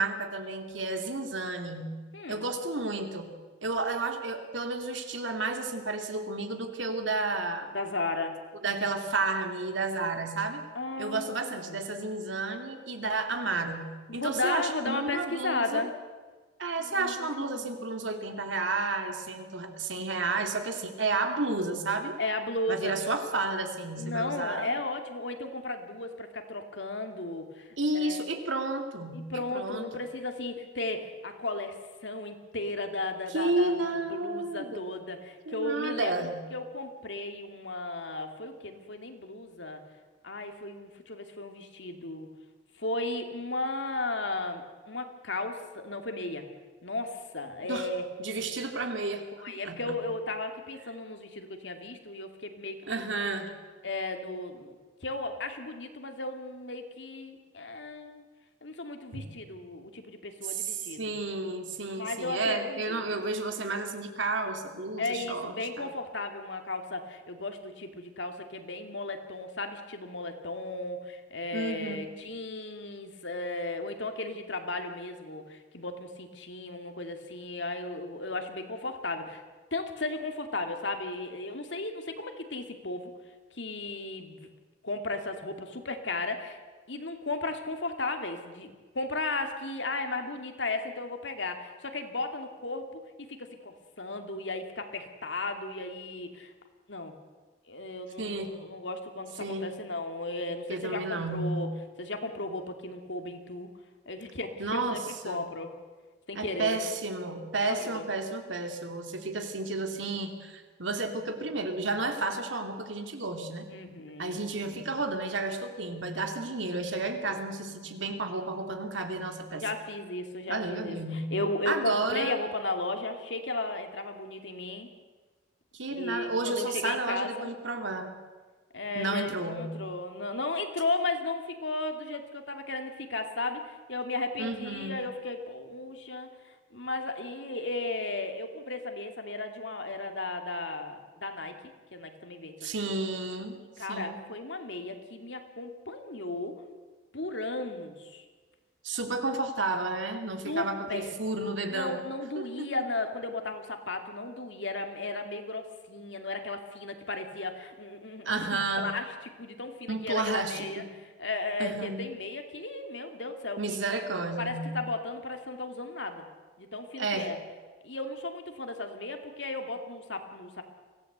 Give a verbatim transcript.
marca também que é Zinzane. Eu Hum, gosto muito. Eu, eu acho, eu- pelo menos o estilo é mais assim parecido comigo do que o da da Zara. o daquela Farm e da Zara, sabe? Eu gosto Ah, bastante dessa Zinzane e da Amaro. vou Então você dar, acha vou dar uma uma blusa, pesquisada. é, você acha uma blusa assim por uns oitenta reais, cem, cem reais, só que assim, é a blusa, sabe? É a Vai virar blusa. sua farda, assim, você vai Não, é usar. ótimo. Ou então comprar duas para ficar trocando. Isso, e pronto. E E pronto, não pronto. precisa assim ter a coleção inteira da, da, da, Que da blusa nada, toda. que Que eu me nada. lembro que eu comprei uma. Foi o quê? Não foi nem blusa. Ai, foi um. Deixa eu ver se foi um vestido. Foi uma. Uma calça. Não, foi meia. Nossa, é. De vestido pra meia. Foi. É porque eu, eu tava aqui pensando nos vestidos que eu tinha visto e eu fiquei meio que pensando Aham. é, no. Que eu acho bonito, mas eu meio que. é, eu não sou muito vestido, o tipo de pessoa de vestido. Sim, sim, Mas eu sim. achei É, eu, não, eu vejo você mais assim de calça, blusa, é isso, short, bem tá? confortável uma calça. Eu gosto do tipo de calça que é bem moletom, sabe? Estilo moletom, é, Uhum. jeans, é, ou então aqueles de trabalho mesmo, que botam um cintinho, uma coisa assim. Aí eu, eu acho bem confortável. Tanto que seja confortável, sabe? Eu não sei, não sei como é que tem esse povo que compra essas roupas super caras e não compra as confortáveis. De- compra as que, ah, é mais bonita essa, então eu vou pegar. Só que aí bota no corpo e fica se coçando, e aí fica apertado, e aí. Não. Eu não, não- não Sim, gosto quando isso acontece, sim. não. É, não sei Eu se você já também não. comprou. Você já comprou roupa que não coube em tu. É que aqui eu sempre Nossa. compro. Sem É querer. péssimo, péssimo, péssimo, péssimo. Você fica se sentindo assim, você, porque primeiro, já não é fácil achar uma roupa que a gente goste, né? Aí a gente Uhum. já fica rodando, aí já gastou tempo, aí gasta dinheiro, aí chegar em casa não se sentir bem com a roupa, a roupa não cabe, nossa, é Já péssimo. fiz isso, já fiz isso. Horrível. Eu, eu comprei a Agora, roupa na loja, achei que ela entrava bonita em mim. que nada, E hoje eu quando eu só cheguei saio em da loja depois de casa, provar. Não é, não entrou. entrou. Não, não entrou, mas não ficou do jeito que eu tava querendo que ficasse, sabe? E eu me arrependi, aí eu Uhum. fiquei, poxa. Mas aí é, eu comprei essa meia, essa meia era, de uma, era da, da, da Nike, que a Nike também vende essas coisas. E, Sim, cara, sim. foi uma meia que me acompanhou por anos. Super confortável, né? Não ficava com aquele Super. furo no Não, dedão. não doía na- quando eu botava o sapato, não doía, era, era meio grossinha, não era aquela fina que parecia um, um- um Aham, plástico de tão fina um que era aquela meia. plástico. É, é, que tem Aham. meia que, meu Deus do céu, que parece que você tá Misericórdia. botando, parece que você não tá usando nada, de tão fina que É, é. E eu não sou muito fã dessas meias, porque aí eu boto no, sap, no, sap,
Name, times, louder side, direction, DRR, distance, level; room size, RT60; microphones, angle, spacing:
voice 1, 0.0-1.9 2.3-3.3 3.6-7.7 8.6-10.6 11.0-15.9 16.6-22.2 22.7-24.7 27.8-30.0 33.3-34.9 35.5-36.4 47.7-47.9 48.2-49.3 49.6-50.0 52.9-53.5 59.1-59.3 60.5-65.9 71.5-72.1 98.2-98.6 99.4-99.7 100.7-101.7 104.6-105.5 106.3-113.7 114.2-119.7 120.5-121.4 121.7-122.4 125.7-128.2 128.9-129.8 134.4-135.1 142.6-143.6 143.9-144.2 148.8-152.0 152.4-152.7 158.3-158.9 159.9-160.9 161.6-162.1 163.6-164.8 167.0-167.3, right 3 dB, 90° right, 6 dB, 2.6 m, -32 dB
voice 2, 2.1-2.5 7.7-8.4 10.7-11.8 14.1-15.9 16.8-17.8 22.2-23.2 24.0-28.2 29.1-31.8 32.0-33.8 34.1-39.8 40.2-42.3 42.8-46.5 46.8-48.1 49.4-53.0 53.8-58.2 58.6-61.2 61.9-63.3 65.0-79.4 79.7-83.1 83.5-84.5 84.8-86.6 86.9-92.9 93.2-96.5 96.9-97.1 97.7-101.7 102.0-103.7 104.1-105.0 105.2-105.7 106.3-106.8 107.6-108.1 113.7-114.4 114.7-114.8 119.6-124.9 125.9-127.5 128.7-141.6 141.9-142.5 142.8-142.9 143.8-146.6 147.1-148.2 150.5-151.1 151.7-159.1 159.4-163.8 164.4-166.2 166.6-167.4 167.8-170.6, left 2 dB, 80° left, 6 dB, 2.5 m, -35 dB
24.0 x 17.0 x 8.1 m, 1.4 s
head